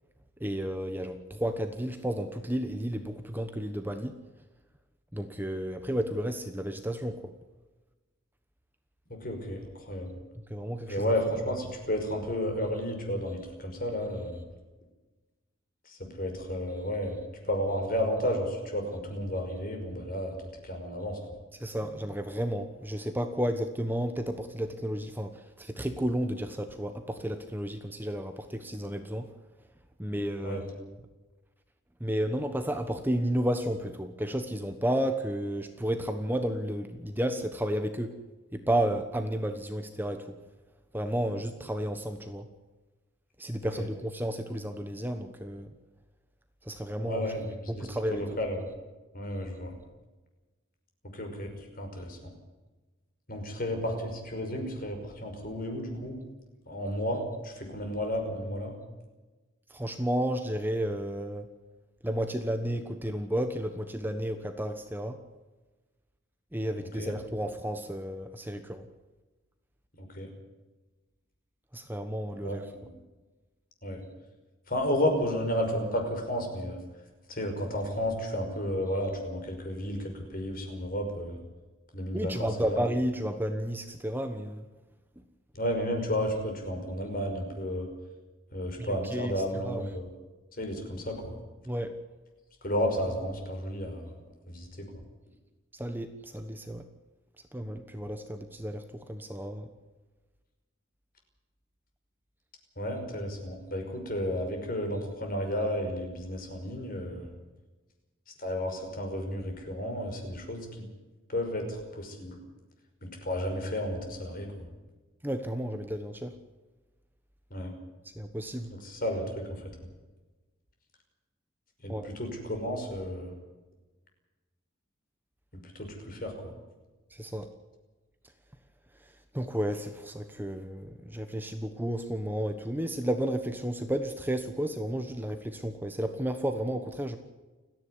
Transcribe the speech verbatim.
Et euh, il y a genre trois quatre villes, je pense, dans toute l'île. Et l'île est beaucoup plus grande que l'île de Bali. Donc euh, après, ouais, tout le reste, c'est de la végétation, quoi. Ok, ok, incroyable. Donc c'est vraiment quelque Et chose ouais, franchement, d'incroyable. si tu peux être un peu early, tu vois, dans les trucs comme ça, là, euh, ça peut être. Euh, ouais, tu peux avoir un vrai avantage ensuite, tu vois, quand tout le monde va arriver, bon, bah là, toi, t'es clairement en avance, quoi. C'est ça, j'aimerais vraiment. Je sais pas quoi exactement, peut-être apporter de la technologie. Enfin, ça fait très colon de dire ça, tu vois, apporter la technologie comme si j'allais leur apporter, comme s'ils en avaient besoin. Mais, euh, Ouais. mais euh, non, non, pas ça, apporter une innovation plutôt. Quelque chose qu'ils n'ont pas, que je pourrais travailler. Moi, dans le- l'idéal, c'est travailler avec eux et pas euh, amener ma vision, et cetera et tout. Vraiment, euh, juste travailler ensemble, tu vois. C'est des Ok. personnes de confiance et tous les Indonésiens, donc euh, ça serait Ouais, vraiment. ouais, J'aimerais avec beaucoup travailler l'esprit avec eux. local, ouais. Ouais, ouais, je vois. Ok, ok, super intéressant. Donc tu serais réparti, si tu résumes, tu serais réparti entre où et où du coup? En mois? Tu fais combien de mois là, combien de mois là? Franchement, je dirais euh, la moitié de l'année côté Lombok et l'autre moitié de l'année au Qatar, et cetera. Et avec Ok, des allers-retours en France euh, assez récurrents. ok. Ça serait vraiment le rêve, quoi. Ouais, ouais. Enfin, Europe en général, tu vois, pas que France, mais euh, tu sais, quand t'es en France, tu fais un peu, euh, voilà, tu vas dans quelques villes, quelques pays aussi en Europe, euh, pour des Oui, tu vas un mini-vacances, peu ça à fait bien. Paris, tu vas un peu à Nice, et cetera. Mais euh, Ouais, mais même, tu vois, je sais pas, tu vas un peu en Allemagne, un peu, euh, euh, je sais pas, U K, Amsterdam, et cetera. Ouais. euh, tu sais, des trucs comme ça, quoi. Ouais, Parce que l'Europe, ça reste vraiment super joli à, à visiter, quoi. ça l'est, ça l'est, c'est vrai. C'est pas mal. Puis voilà, se faire des petits allers-retours comme ça. Ouais, intéressant. Bah écoute, euh, avec euh, l'entrepreneuriat et les business en ligne, euh, si tu arrives à avoir certains revenus récurrents, euh, c'est des choses qui peuvent être possibles, mais que tu pourras jamais faire en étant salarié, quoi. Ouais, clairement, j'habite la vie entière. Ouais. C'est impossible. Donc c'est ça le truc en fait. Et le Ouais, plus tôt tu commences, euh, le plus tôt tu peux le faire, quoi. c'est ça. Donc ouais, c'est pour ça que j'y réfléchis beaucoup en ce moment et tout. Mais c'est de la bonne réflexion. C'est pas du stress ou quoi, c'est vraiment juste de la réflexion, quoi. Et c'est la première fois vraiment, au contraire, je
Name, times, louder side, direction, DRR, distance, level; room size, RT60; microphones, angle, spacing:
voice 1, 0.4-4.1 5.1-7.3 10.5-11.1 21.6-29.3 30.0-31.0 32.0-38.1 38.5-40.4 40.9-42.5 43.4-45.7 46.6-47.3 47.7-48.2 59.7-61.5 62.0-65.2 66.5-68.9 71.7-72.6 82.1-84.6 88.8-89.3 89.6-89.9 91.7-92.0 95.7-96.8 97.5-99.7 115.2-116.3 118.2-118.7 121.9-122.1 127.1-127.5 129.0-137.2, equal, 10° right, 7 dB, 1.1 m, -32 dB
voice 2, 9.1-10.2 10.9-14.4 15.9-17.2 17.4-20.3 20.6-21.2 30.4-30.6 43.8-43.9 47.0-47.5 47.8-48.6 49.1-49.8 51.1-51.5 51.8-52.3 53.3-56.2 56.7-58.8 67.0-67.1 70.0-70.3 72.4-72.9 73.8-74.0 74.7-76.8 77.3-81.4 81.9-82.8 85.5-87.9 88.5-90.0 90.6-91.4 92.6-94.1 94.5-94.9 102.8-107.3 108.4-110.7 111.3-112.4 113.0-114.5 117.5-117.7 118.7-119.6 121.8-123.3 125.5-126.3, equal, 45° left, 4 dB, 5.6 m, -32 dB
29.5 x 10.5 x 9.6 m, 1.2 s
head